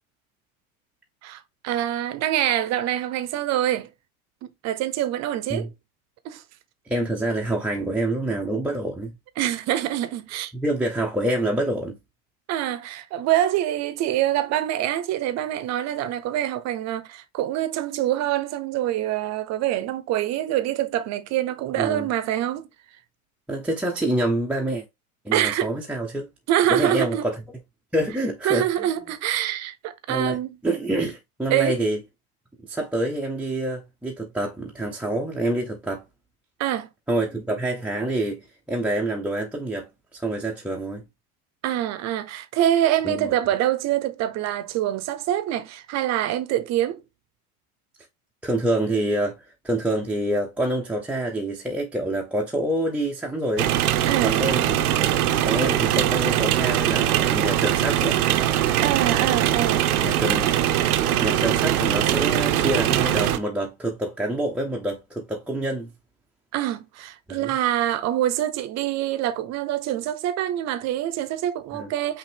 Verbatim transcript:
À, Đăng à, dạo này học hành sao rồi? Ở trên trường vẫn ổn chứ? Ừ. Em thật ra là học hành của em lúc nào nó cũng bất ổn ấy. Riêng việc học của em là bất ổn. À, bữa chị chị gặp ba mẹ, á, chị thấy ba mẹ nói là dạo này có vẻ học hành à, cũng chăm chú hơn, xong rồi à, có vẻ năm cuối rồi đi thực tập này kia nó cũng đỡ hơn Ờ, mà phải không? ờ, thế chắc chị nhầm ba mẹ nhà hàng xóm hay sao chứ? Bố mẹ em có thế. Năm À, nay năm ê, nay thì sắp tới thì em đi ờ, đi thực tập tháng sáu là em đi thực tập. à, Xong rồi thực tập hai tháng thì em về em làm đồ án tốt nghiệp xong rồi ra trường thôi. à, à, thế em đi Đúng thực rồi. tập ở đâu chưa? Thực tập là trường sắp xếp này, hay là em tự kiếm? Thường thường thì ờ, thường thường thì ờ, con ông cháu cha thì sẽ kiểu là có chỗ đi sẵn rồi ấy. Còn À, em thì còn em thì không con ông cháu cha nên là nhà trường sắp rồi. à, à, à. Nhà trường nhà trường sắp thì nó sẽ chia làm hai đợt, một đợt thực tập cán bộ với một đợt thực tập công nhân. À, Đấy. là hồi xưa chị đi là cũng do trường sắp xếp á, nhưng mà thấy trường sắp xếp cũng À, ok.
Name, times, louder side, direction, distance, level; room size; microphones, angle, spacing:
voice 1, 1.2-3.9 4.4-5.7 6.2-6.4 9.4-10.5 12.5-22.7 25.3-25.7 26.5-27.3 28.4-30.6 31.5-31.8 36.6-36.9 41.6-47.0 54.1-54.4 58.8-60.2 66.5-72.2, right 12 dB, 40° right, 0.7 m, -25 dB
voice 2, 6.9-9.1 10.5-12.0 21.8-22.1 23.5-24.8 25.2-26.3 26.7-27.3 27.9-28.7 30.1-30.4 30.6-32.0 32.7-36.0 37.1-41.0 43.0-43.3 48.4-53.7 54.2-55.0 55.4-58.2 60.0-60.5 61.2-65.9 67.3-67.5 71.7-71.9, right 1 dB, 5° right, 0.6 m, -26 dB
sound 1, 53.6-63.4, right 11 dB, 80° right, 0.7 m, -21 dB
5.6 x 2.7 x 3.3 m
hypercardioid pair, 100°, 44 cm